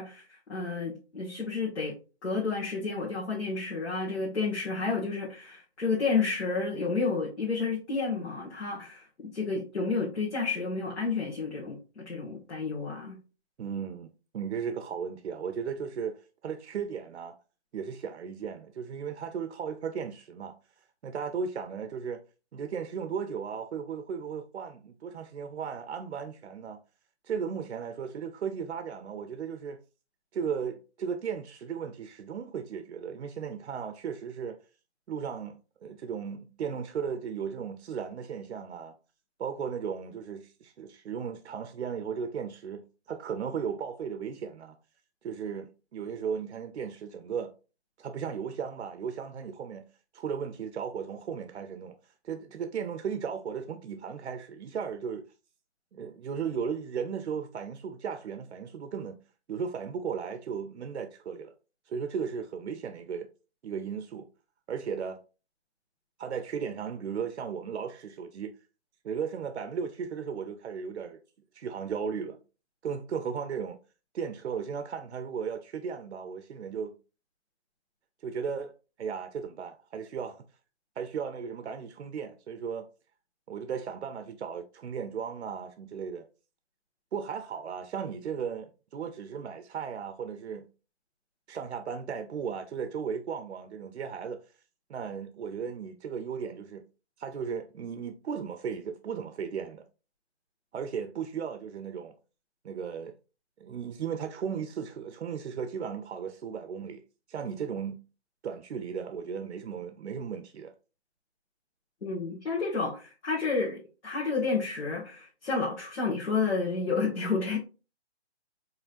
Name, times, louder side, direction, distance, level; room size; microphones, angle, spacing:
voice 1, 0.0-1.9 2.2-9.1 9.3-13.2 112.0-117.6, left 4 dB, 85° left, 1.7 m, -30 dB
voice 2, 13.6-17.4 17.7-20.6 21.0-22.2 22.5-26.8 27.2-29.8 30.3-34.6 35.1-39.0 39.4-44.8 45.2-47.5 48.0-49.9 50.1-52.0 52.2-55.3 55.9-59.2 59.5-61.5 61.9-63.3 63.6-64.3 64.7-65.2 66.2-68.6 69.0-71.2 71.5-72.4 72.8-73.8 74.1-77.0 78.2-78.7 79.0-80.5 81.0-82.9 83.5-86.3 87.1-90.7 91.5-94.4 94.9-96.8 97.2-99.8 100.7-102.2 102.6-103.1 103.6-107.0 107.3-108.0 108.4-110.7, right 6 dB, 80° right, 0.6 m, -36 dB
4.8 x 3.2 x 2.5 m
hypercardioid pair, 170°, 33 cm